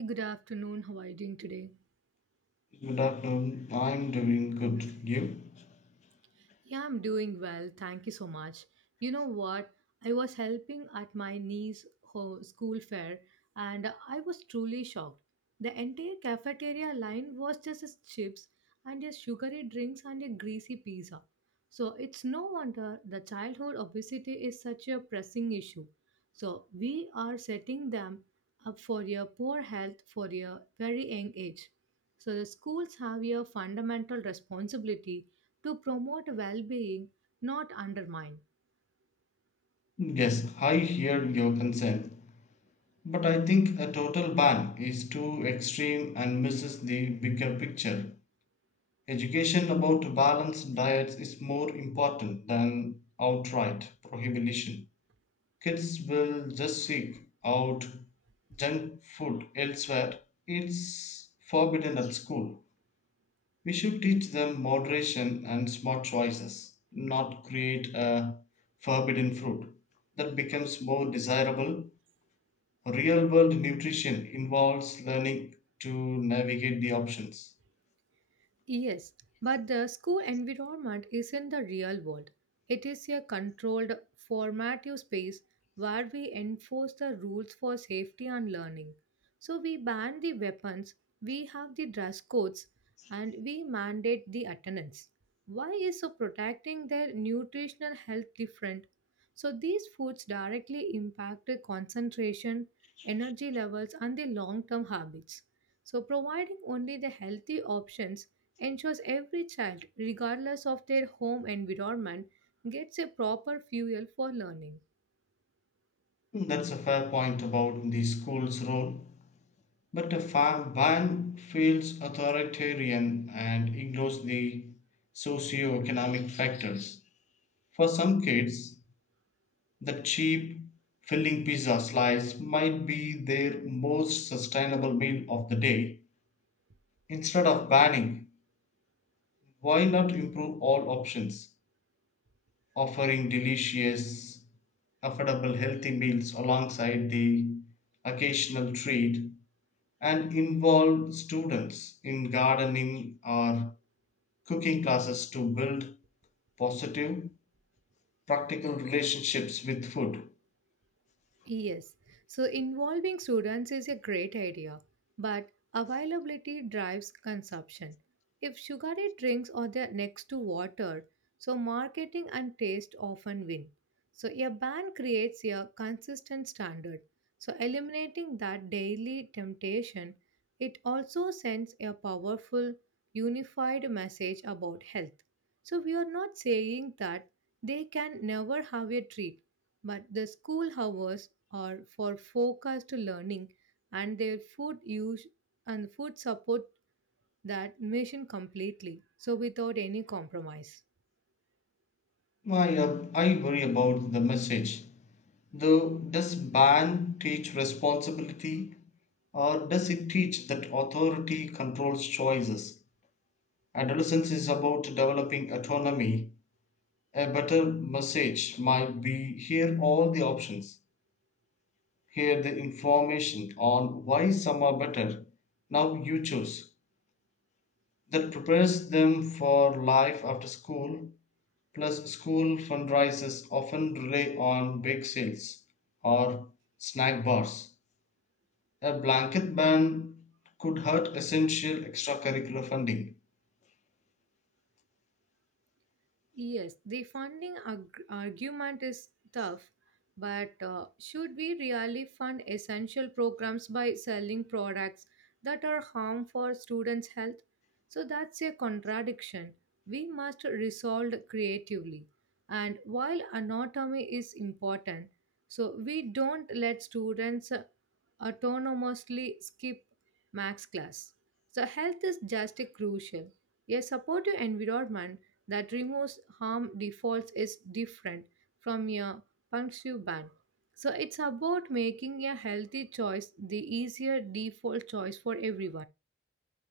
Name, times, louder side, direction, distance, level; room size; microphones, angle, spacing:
voice 1, 0.0-1.8 6.7-8.6 9.0-9.7 10.0-11.8 12.1-13.2 13.6-15.1 15.6-18.4 18.8-21.2 21.7-25.9 26.4-28.2 28.6-31.7 32.3-35.2 35.6-37.1 37.4-38.4 70.5-70.6 78.7-79.1 79.4-82.2 82.7-84.0 84.3-85.4 85.8-88.9 89.4-90.9 91.2-92.6 93.1-95.0 95.5-98.8 99.4-102.7 103.0-105.4 105.9-108.2 108.6-112.3 112.6-114.8 161.5-161.8 162.3-164.8 165.2-165.5 165.7-168.0 168.4-171.0 171.4-173.7 174.2-177.0 177.5-180.2 180.6-182.7 183.1-185.1 185.7-187.2 187.6-189.3 189.8-191.3 191.5-193.5 193.9-195.3 195.7-196.7 197.4-200.8 246.3-249.0 249.3-249.6 250.2-254.9 255.4-257.4 257.9-259.5 259.9-262.0 262.5-265.1 265.5-267.6 268.2-269.8 270.3-271.0 271.5-273.3 273.7-275.2 275.5-278.2 278.6-279.2 279.5-280.3 280.8-285.9, right 4 dB, 85° right, 0.7 m, -34 dB
voice 2, 2.8-5.6 40.0-42.2 43.0-48.2 49.1-54.9 55.6-58.1 58.6-60.2 60.5-62.6 63.7-68.4 68.8-69.7 70.2-71.9 72.9-75.5 75.8-77.5 116.3-119.1 119.9-124.8 125.2-127.0 127.8-128.7 129.8-130.7 131.1-136.0 137.1-138.3 139.6-141.5 142.8-144.4 145.0-147.7 148.0-149.4 150.0-153.7 154.5-156.0 156.6-157.4 158.3-160.3 202.5-204.9 205.5-208.8 209.3-212.7 213.7-216.3 217.1-220.7 222.1-225.2 225.7-226.7 228.1-231.1 231.7-235.6 236.0-236.5 236.8-237.7 238.8-240.2 240.6-243.1, left 5 dB, 35° left, 0.3 m, -29 dB
7.1 x 5.2 x 3.4 m
head